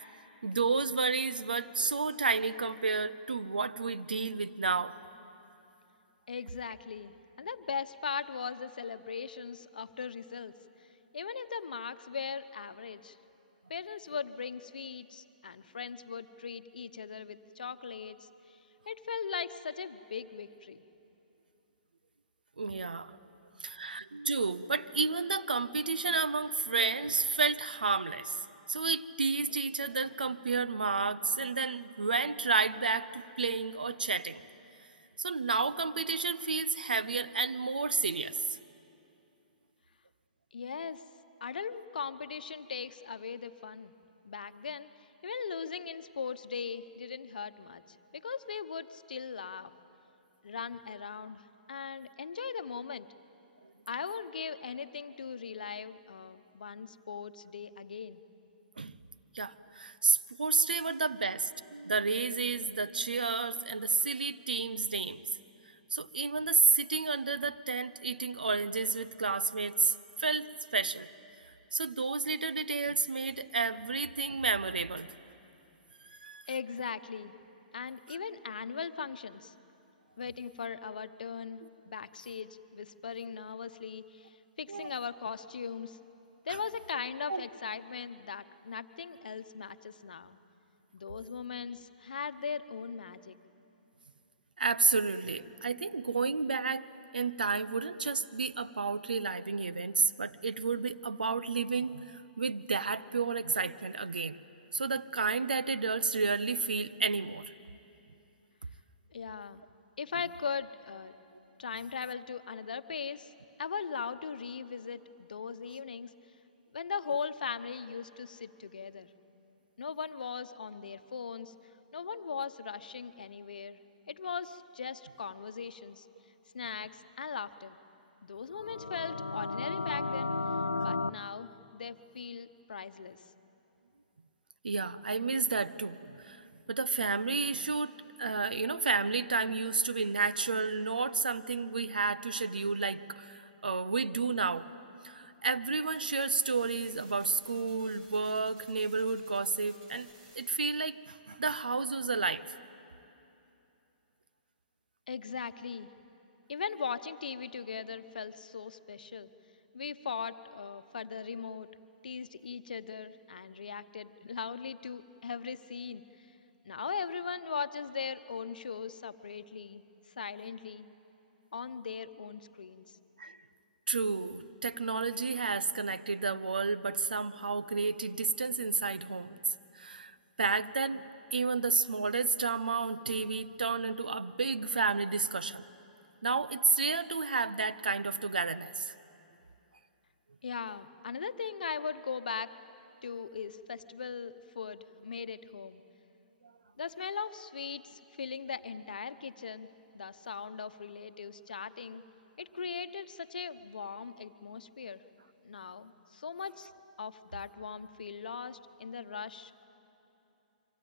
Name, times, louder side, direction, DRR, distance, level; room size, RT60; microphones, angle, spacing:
voice 1, 0.4-4.9 22.6-23.2 23.6-28.4 28.7-34.4 35.2-38.6 58.8-58.9 59.3-65.2 65.9-70.5 70.7-71.1 71.7-75.1 76.1-76.4 78.1-78.2 84.7-84.9 87.3-87.4 94.6-96.9 97.1-104.4 104.7-107.5 134.6-137.9 138.2-144.7 145.0-150.1 150.4-152.6 173.2-173.4 173.9-179.4 179.7-180.1 180.4-181.0 181.3-185.6 186.2-188.9, right 4 dB, 85° right, 14 dB, 0.8 m, -31 dB
voice 2, 6.3-10.6 11.1-13.2 13.7-18.3 18.9-20.8 40.5-41.0 41.4-43.9 44.2-44.9 45.2-49.7 50.4-51.4 51.7-53.1 53.9-58.2 76.5-77.3 77.7-79.5 80.2-86.0 86.4-90.4 90.9-93.4 109.1-109.6 110.0-111.2 111.6-113.3 113.6-116.1 116.7-119.1 119.8-121.5 121.9-123.8 124.1-126.1 126.5-127.8 128.2-130.3 130.8-133.2 155.1-155.9 156.5-159.3 159.7-161.7 162.0-166.0 166.6-169.8 170.2-170.9 171.5-173.0 190.4-192.5 193.0-195.8 196.8-199.7 199.9-202.0 202.4-205.0 205.4-206.7 207.0-209.7, left 6 dB, 70° left, 11 dB, 1.0 m, -39 dB
sound 1, 128.5-131.1, left 3 dB, 90° left, 0.6 m, -33 dB
sound 2, 145.9-150.4, right 1 dB, 35° right, 7.8 m, -58 dB
26.0 x 24.5 x 9.0 m, 3.0 s
figure-of-eight pair, 125°, 5 cm